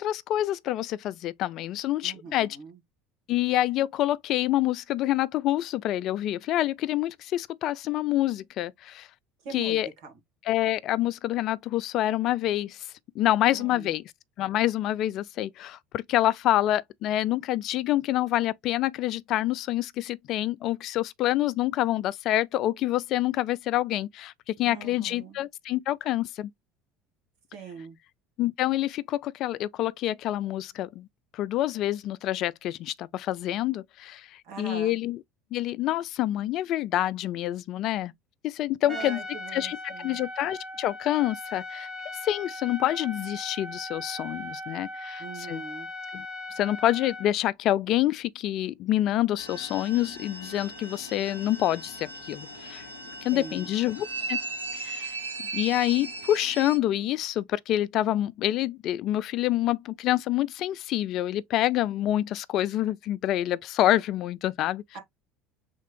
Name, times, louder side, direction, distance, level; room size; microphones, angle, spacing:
voice 1, 0.0-2.6 3.3-9.1 9.5-9.9 10.4-12.9 13.2-14.0 14.4-26.5 28.4-31.1 31.3-35.2 35.5-38.1 38.4-39.2 39.5-41.9 42.2-45.6 46.1-46.3 46.6-52.8 53.2-54.4 54.8-55.1 55.4-64.8, left 14 dB, 50° left, 0.3 m, -27 dB
voice 2, 2.0-2.8 9.4-10.1 13.5-13.9 24.6-25.4 27.5-28.0 34.4-35.0 38.8-40.2 45.2-45.9 53.3-53.7 64.9-65.0, right 6 dB, 55° right, 1.7 m, -42 dB
Trumpet, 38.9-47.3, left 1 dB, 15° right, 1.2 m, -39 dB
sound 1, 49.4-56.8, right 3 dB, 85° right, 1.6 m, -38 dB
3.5 x 3.2 x 3.0 m
figure-of-eight pair, 65°, 0 cm